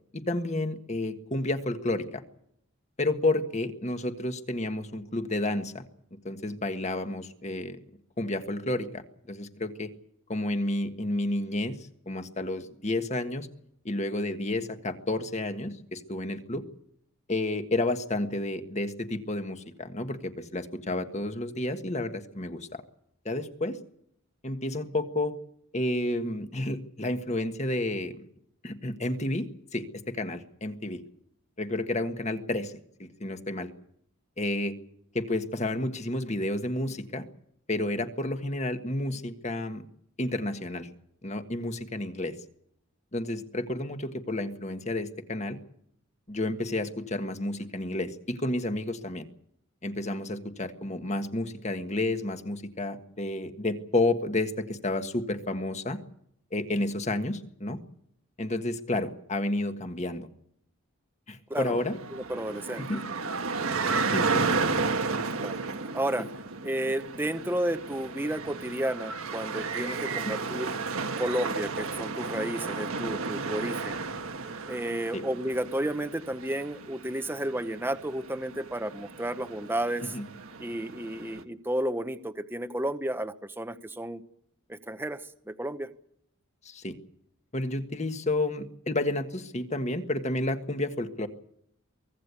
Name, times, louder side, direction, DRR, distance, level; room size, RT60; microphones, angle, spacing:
voice 1, 0.1-2.2 3.0-5.8 6.2-7.8 8.2-9.9 10.3-11.8 12.0-13.5 13.8-16.6 17.3-22.8 23.2-23.8 24.4-25.3 25.7-28.3 28.6-31.0 31.6-32.7 33.0-33.7 34.4-34.7 35.1-37.2 37.7-39.8 40.2-40.9 41.2-42.3 43.1-45.6 46.3-49.3 49.8-56.0 56.5-57.8 58.4-60.3 61.3-62.0 62.8-63.0 64.1-64.6 70.2-70.3 75.1-75.2 80.0-80.2 86.6-87.0 87.5-91.3, left 2 dB, 30° left, 8 dB, 1.6 m, -31 dB
voice 2, 61.5-61.8 62.1-63.0 65.4-65.6 65.9-66.3 66.6-70.7 71.2-74.0 74.7-80.2 80.6-84.2 84.7-85.9, right 1 dB, 10° right, 10 dB, 0.8 m, -32 dB
sound 1, 61.5-81.4, right 4 dB, 85° right, 1.5 m, -33 dB
24.0 x 16.5 x 8.3 m, 0.73 s
head